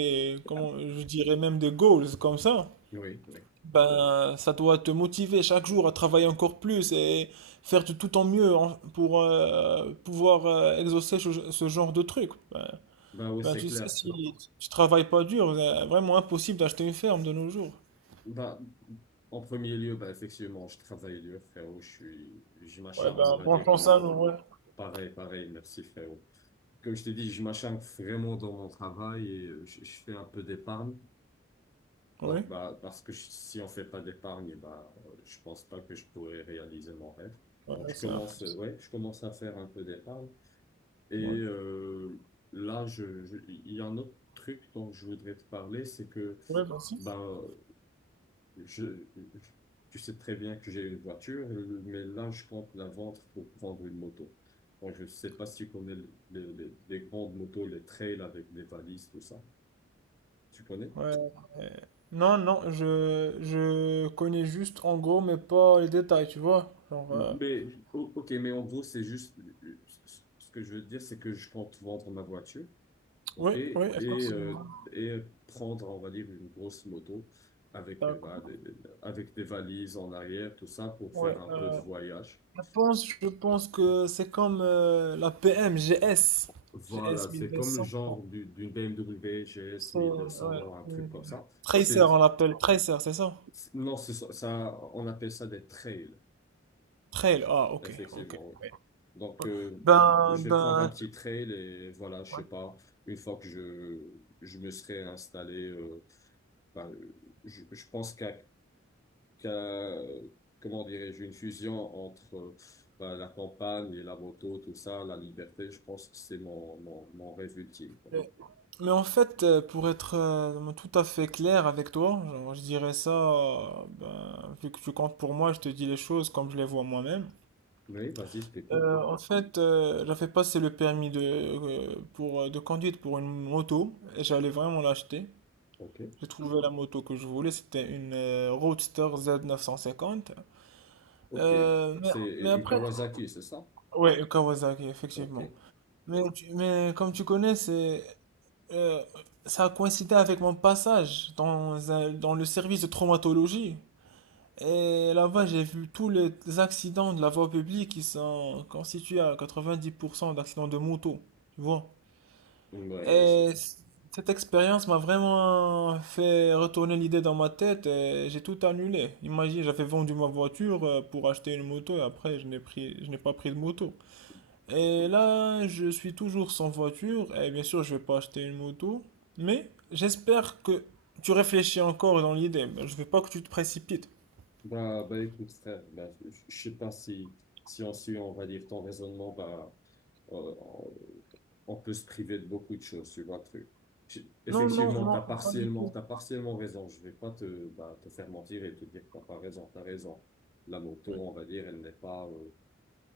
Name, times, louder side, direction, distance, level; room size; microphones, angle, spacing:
voice 1, 0.0-2.7 3.6-12.8 13.4-13.7 14.1-14.3 14.7-17.8 23.0-24.4 32.2-32.4 37.7-38.2 41.2-41.4 46.5-47.0 61.0-61.8 62.1-67.4 73.4-74.0 74.4-74.6 78.0-78.2 81.1-81.8 82.6-86.5 87.0-87.9 89.9-91.3 91.7-93.4 97.1-98.2 98.6-98.7 99.9-100.9 102.3-102.4 118.1-118.5 118.8-127.3 128.7-135.3 136.4-140.3 141.4-142.9 143.9-145.5 146.1-148.1 148.7-153.8 154.6-161.2 161.6-161.9 163.1-163.6 164.1-173.9 174.7-179.0 179.4-180.9 181.2-184.1 194.5-195.9, right 7 dB, 80° right, 0.4 m, -27 dB
voice 2, 2.9-3.5 13.1-14.2 18.2-19.0 19.3-24.0 24.8-26.4 26.8-31.1 32.2-37.4 37.8-40.3 41.1-42.3 42.5-46.6 47.0-47.6 48.6-49.5 49.9-54.3 54.8-59.5 60.5-61.0 67.1-72.7 73.4-82.4 82.6-82.7 86.7-91.5 91.8-92.1 93.5-96.2 97.8-98.6 99.1-99.9 100.3-106.1 106.7-108.5 109.4-110.3 110.6-118.2 127.9-128.9 135.8-136.2 141.3-141.7 142.0-143.7 145.2-145.6 147.1-147.2 162.7-163.4 174.3-174.4 184.6-187.4 187.7-189.7 190.3-191.2 191.7-193.7 194.1-200.2 200.7-202.5, left 2 dB, 15° left, 0.4 m, -40 dB
13.0 x 5.4 x 2.4 m
head